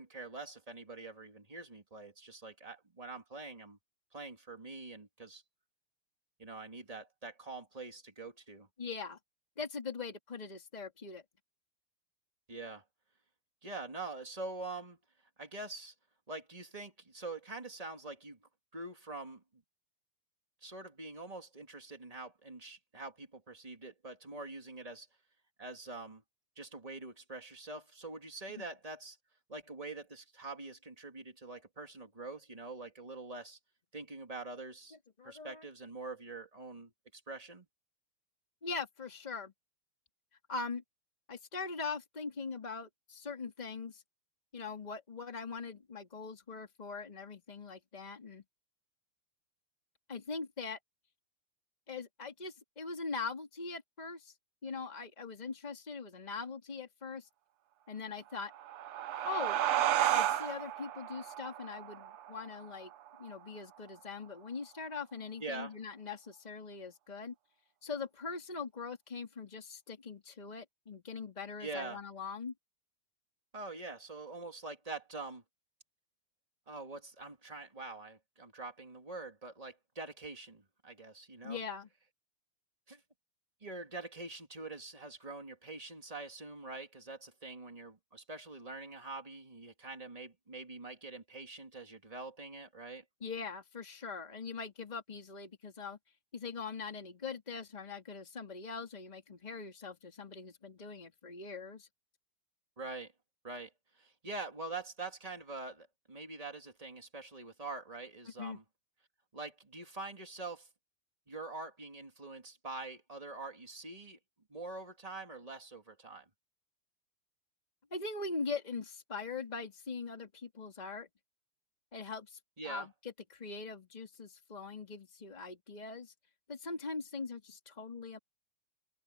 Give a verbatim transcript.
care less if anybody ever even hears me play. It's just like I, when I'm playing, I'm playing for me, and because you know I need that that calm place to go to. Yeah, that's a good way to put it, as therapeutic. Yeah, yeah, no. So um, I guess like, do you think? So it kind of sounds like you grew from sort of being almost interested in how in sh- how people perceived it, but to more using it as as um just a way to express yourself. So would you say Mm. that that's like a way that this hobby has contributed to like a personal growth, you know, like a little less thinking about others' perspectives and more of your own expression? Yeah, for sure. Um, I started off thinking about certain things, you know, what what I wanted my goals were for it and everything like that. And I think that as I just it was a novelty at first. You know, I, I was interested, it was a novelty at first. And then I thought, oh, I'd see other people do stuff and I would want to like, you know, be as good as them. But when you start off in anything, Yeah. you're not necessarily as good. So the personal growth came from just sticking to it and getting better as I Yeah. went along. Oh yeah. So almost like that um oh what's I'm trying wow, I I'm dropping the word, but like dedication, I guess, you know? Yeah. Your dedication to it has has grown, your patience, I assume, right? Because that's a thing when you're especially learning a hobby, you kind of may maybe might get impatient as you're developing it, right? Yeah, for sure. And you might give up easily because uh, you think, oh, I'm not any good at this, or I'm not good as somebody else, or you might compare yourself to somebody who's been doing it for years. Right, right. Yeah, well, that's that's kind of a th- maybe that is a thing, especially with art, right? Is hmm um like, do you find yourself your art being influenced by other art you see more over time or less over time? I think we can get inspired by seeing other people's art. It helps uh, Yeah. get the creative juices flowing, gives you ideas. But sometimes things are just totally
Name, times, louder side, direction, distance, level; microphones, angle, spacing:
voice 1, 0.0-3.8 4.1-5.4 6.4-8.7 12.5-12.8 13.6-15.0 15.4-15.9 16.3-18.4 18.7-19.6 20.6-25.1 25.6-26.2 26.6-29.2 29.5-33.6 33.9-35.0 35.2-37.7 65.4-65.7 71.6-72.0 73.5-75.4 76.7-81.6 82.9-83.0 83.6-93.0 102.8-103.1 103.4-108.6 109.3-110.7 111.3-114.2 114.5-116.3 122.6-122.9, right 3 dB, 10° right, 2.2 m, -45 dB
voice 2, 8.8-9.2 9.6-11.2 28.5-28.7 35.2-35.6 38.6-39.5 40.5-40.8 41.3-44.0 44.5-48.4 50.1-50.8 51.9-54.3 54.6-57.3 57.9-58.5 59.2-59.6 60.1-62.9 63.2-67.3 67.8-72.5 81.4-81.9 93.2-96.0 96.3-101.9 108.4-108.6 117.9-121.1 121.9-122.4 122.6-122.9 123.3-126.1 126.5-128.2, left 4 dB, 15° left, 1.8 m, -42 dB
sound 1, 58.4-63.6, right 12 dB, 75° right, 1.6 m, -33 dB
omnidirectional pair, 4.2 m